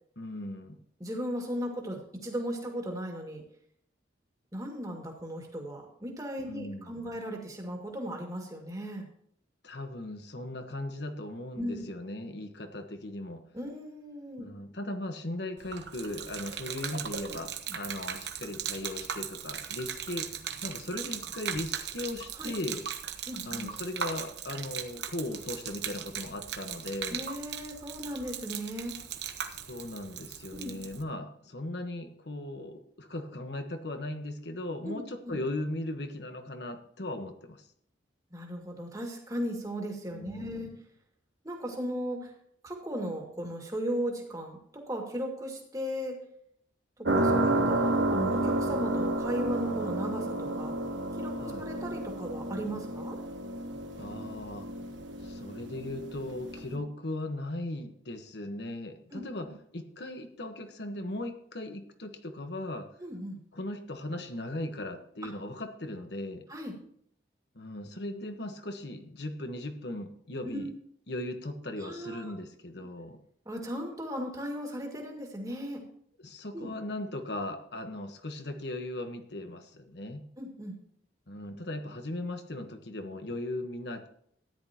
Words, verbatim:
うーん。自分はそんなこと一度もしたことないのに、なんなんだこの人は、みたいうに考ん。えられてしまうこともありますよね。多分そんな感じだと思うんですうん。よね、言い方的にも。うーん。うん、ただ、ま、信頼回復、あの、そういう意味で言えば、あの、しっかり対応してとか、リスケなんかそれで一回リスケをしはい。て、うんあの、うん。それが、あの、功を奏したみたいなこともあったので、へえ、そうなんですね。そうなんですようん。ね。まあ、そんなにこう、深く考えたくはないんですけど、うんもうちょっとうん。余裕見るべきなのかなとは思ってます。なるほど、確かにそうですようね。ん。なんかその、過去のこの所要時間とかを記録してとか、そういったあの、お客様との会話のこの長さとか、記録さはい。れたりとかはありますか？ああ、それで言うと、記録はないですね。うん。例えば、いっかい行ったお客さんで、もういっかい行く時とかは、うんうん。この人話長いからっていうのが分かってるので、はい。うん、それで、ま、少しじゅっぷん、にじゅっぷん予うん。備余裕取ったりはするんですけど、ああ、ちゃんとあの、対応されてるんですね。そこうん。はなんとか、あの、少しだけ余裕は見てますね。うんうん。うん、ただやっぱ初めましての時でも余裕見な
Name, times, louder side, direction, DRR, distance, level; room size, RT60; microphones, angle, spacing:
voice 1, 0.2-0.8 6.5-7.0 9.6-13.4 14.4-22.8 23.4-27.2 29.5-37.7 40.1-40.7 51.4-51.7 54.0-54.7 55.2-62.9 63.5-66.4 67.5-70.7 71.1-73.2 76.2-80.3 81.3-84.1, left 1 dB, 65° left, 6 dB, 1.3 m, -38 dB
voice 2, 1.0-3.4 4.5-9.1 11.6-11.8 13.5-14.5 22.4-22.5 23.3-23.7 27.1-28.9 30.5-30.7 34.8-35.4 38.3-40.7 41.4-42.3 42.6-46.2 47.0-50.7 51.2-53.2 56.7-56.8 59.1-59.2 63.0-63.4 65.2-65.3 66.5-66.7 70.4-70.7 71.8-72.3 73.5-75.8 76.5-76.7 80.4-80.8, equal, 20° right, 1 dB, 2.2 m, -36 dB
Gurgling / Liquid, 15.6-31.0, right 8 dB, 65° right, 1.0 m, -38 dB
sound 1, 47.0-56.7, right 1 dB, 85° right, 1.3 m, -31 dB
13.5 x 10.5 x 3.0 m, 0.66 s
head